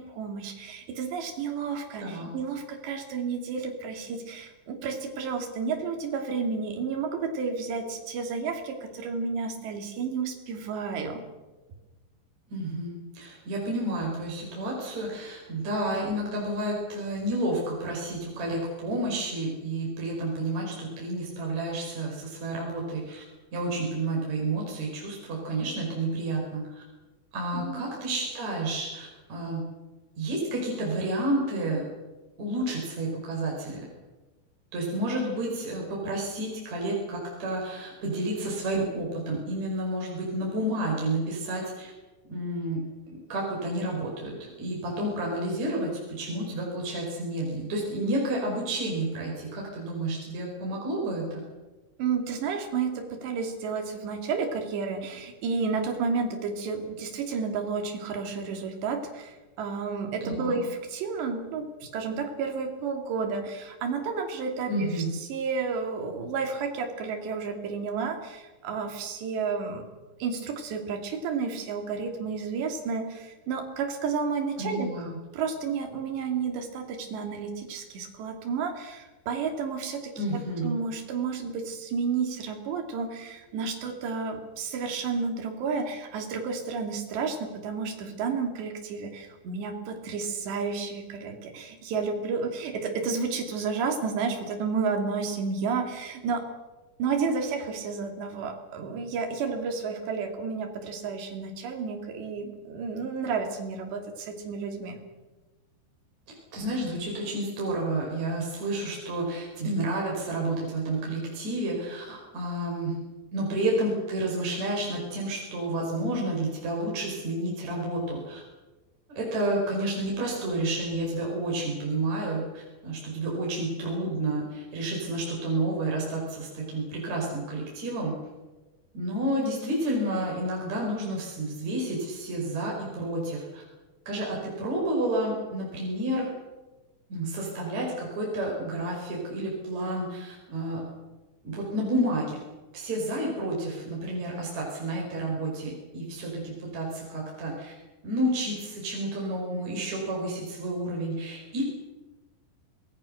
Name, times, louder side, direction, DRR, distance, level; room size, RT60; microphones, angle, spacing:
voice 1, 0.0-11.2 27.5-27.9 52.0-69.8 70.2-96.5 97.0-105.0, right 5 dB, 65° right, 3 dB, 5.0 m, -31 dB
voice 2, 2.0-2.3 12.5-23.2 23.5-26.8 27.3-29.7 30.2-31.8 32.4-33.9 34.7-41.9 42.3-42.8 43.1-51.4 60.2-60.6 64.7-65.1 74.6-75.2 80.2-80.8 106.5-113.0 113.3-118.4 119.1-128.1 128.9-133.6 134.1-136.3 137.1-140.8 141.4-142.4 142.7-147.7 148.0-151.6, right 1 dB, 35° right, -3 dB, 6.2 m, -30 dB
27.0 x 20.5 x 6.7 m, 1.2 s
omnidirectional pair, 5.4 m